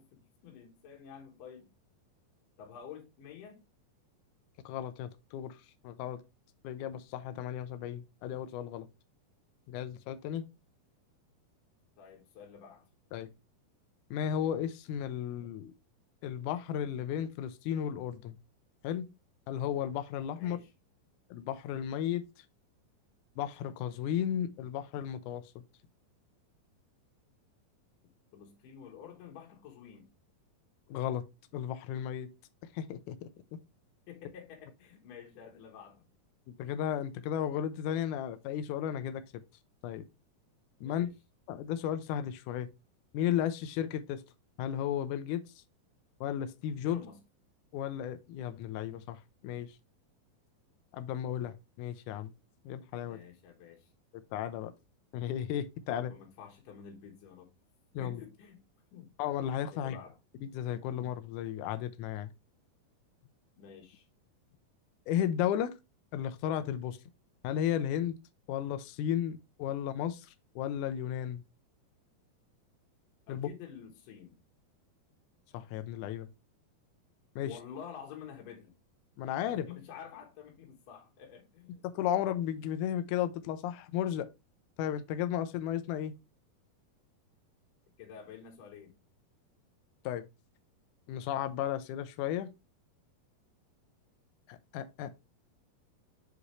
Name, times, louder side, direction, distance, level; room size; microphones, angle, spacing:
voice 1, 0.0-1.7 2.6-3.6 12.0-12.9 20.3-20.7 28.3-30.1 34.1-36.0 40.8-41.1 46.8-47.2 53.1-53.9 55.9-57.5 58.0-58.6 58.9-59.1 59.7-60.2 63.6-64.1 73.3-74.4 77.4-78.8 79.4-81.8 88.0-88.9, left 8 dB, 70° left, 2.8 m, -49 dB
voice 2, 4.7-5.6 5.8-6.2 6.6-8.9 9.7-10.4 13.1-13.3 14.1-15.7 16.2-18.4 18.8-19.0 19.5-20.6 21.3-22.2 23.4-25.4 30.9-31.2 31.5-32.3 32.7-33.3 36.6-39.2 39.8-40.0 40.8-41.1 41.5-42.7 43.1-44.2 44.6-45.4 46.2-47.0 47.7-49.7 50.9-52.3 52.7-53.2 54.3-54.7 55.1-56.1 57.9-58.2 59.2-60.0 60.4-62.3 65.1-65.7 66.1-67.0 67.4-68.2 68.5-70.3 70.6-71.4 73.3-73.5 75.5-76.3 77.4-77.5 79.2-79.7 81.9-84.3 84.8-86.1 90.1-90.2 91.1-92.5 94.5-95.2, left 10 dB, 85° left, 1.8 m, -34 dB
6.7 x 5.0 x 3.1 m
omnidirectional pair, 4.3 m